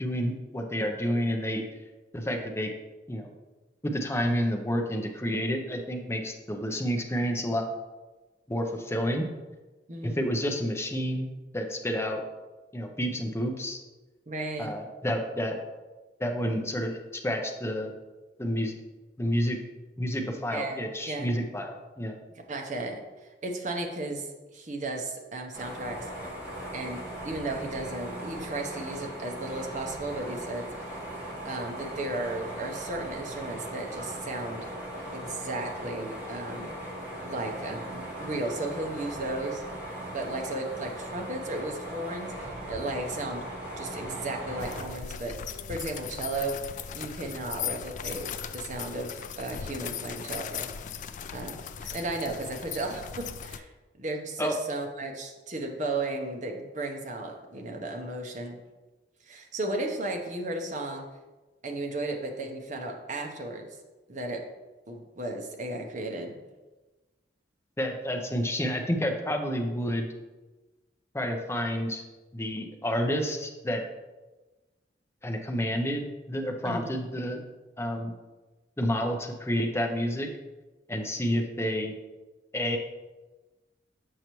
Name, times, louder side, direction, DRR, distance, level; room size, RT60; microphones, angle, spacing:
voice 1, 0.0-1.6 2.1-2.7 3.1-3.3 3.8-7.7 8.5-9.2 10.0-11.3 11.5-12.2 12.7-13.8 14.6-15.5 16.2-17.0 17.2-17.9 18.4-18.7 19.2-19.6 20.0-22.2 54.4-54.6 67.8-70.1 71.1-72.0 72.3-73.8 75.2-77.4 77.8-78.1 78.8-80.3 80.9-81.9 82.5-82.8, equal, 15° left, 3 dB, 0.6 m, -29 dB
voice 2, 9.9-10.2 14.3-14.7 20.5-21.3 22.5-24.3 24.5-26.0 26.7-30.7 31.4-34.6 35.1-36.7 37.2-39.6 40.1-43.4 43.8-45.3 45.7-46.6 46.9-50.7 51.3-53.7 54.0-58.6 59.2-61.1 61.6-63.7 64.1-64.4 64.9-66.3 76.6-77.0, right 2 dB, 45° right, 2 dB, 0.8 m, -34 dB
sound 1, 25.5-44.8, right 1 dB, 10° right, 2.0 m, -39 dB
sound 2, 44.6-53.6, left 8 dB, 45° left, 0.3 m, -38 dB
6.6 x 5.5 x 3.0 m, 1.2 s
head